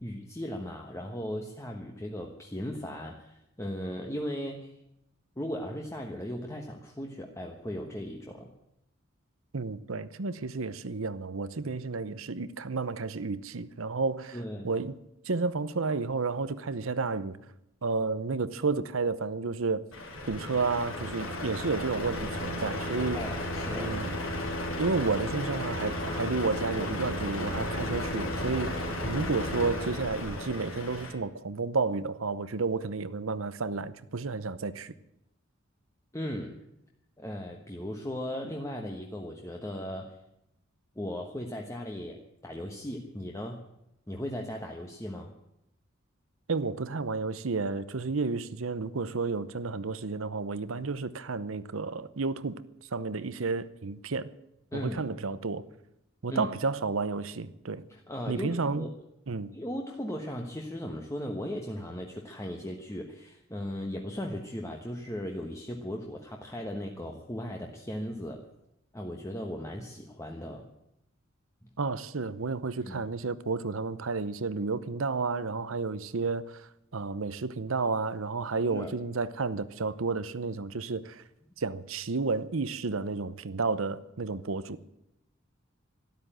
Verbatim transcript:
雨季了嘛，然后下雨这个频繁，嗯，因为如果要是下雨了又不太想出去，哎，会有这一种。嗯，对，这个其实也是一样的。我这边现在也是雨开，慢慢开始雨季。然后我对，健身房出来以后，然后就开始下大雨。呃，那个车子开的，反正就是堵车啊，就是也是有这种问题存在。所以，哎，是，嗯，因为我的健身房还还离我家有一段距离，我还开车去。所以，如果说接下来雨季每天都是这么狂风暴雨的话，我觉得我可能也会慢慢泛滥，就不是很想再去。嗯，呃，比如说另外的一个，我觉得我会在家里打游戏，你呢？你会在家打游戏吗？哎，我不太玩游戏耶，就是业余时间，如果说有真的很多时间的话，我一般就是看那个 YouTube 上面的一些影片，我会看的比嗯较多。我倒比嗯。较少玩游戏。对，呃你平常，，YouTube 嗯，YouTube 上其实怎么说呢？我也经常的去看一些剧，嗯，也不算是剧吧，就是有一些博主他拍的那个户外的片子，啊，我觉得我蛮喜欢的。啊，是，我也会去看那些博主他们拍的一些旅游频道啊，然后还有一些呃美食频道啊，然后还有我最近是，在看的比较多的是那种就是讲奇闻异事的那种频道的那种博主。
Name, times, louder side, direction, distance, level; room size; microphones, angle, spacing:
voice 1, 0.0-4.8 5.4-8.5 14.3-14.7 23.1-23.9 36.1-36.5 37.2-40.2 40.9-43.6 44.1-45.3 54.7-55.0 56.3-56.5 57.9-58.9 59.5-68.4 68.9-70.7 72.8-73.0 78.7-78.9, equal, 15° left, 1.2 m, -37 dB
voice 2, 9.5-14.4 14.6-15.0 15.2-17.4 17.8-19.9 20.3-23.2 23.7-24.1 24.8-34.9 46.5-52.6 52.9-54.3 54.7-55.6 56.2-57.8 58.3-58.9 59.3-59.5 71.8-81.2 81.6-84.8, right 4 dB, 80° right, 0.8 m, -31 dB
Truck, 19.9-31.1, left 1 dB, 90° left, 3.4 m, -34 dB
13.0 x 12.5 x 9.0 m
head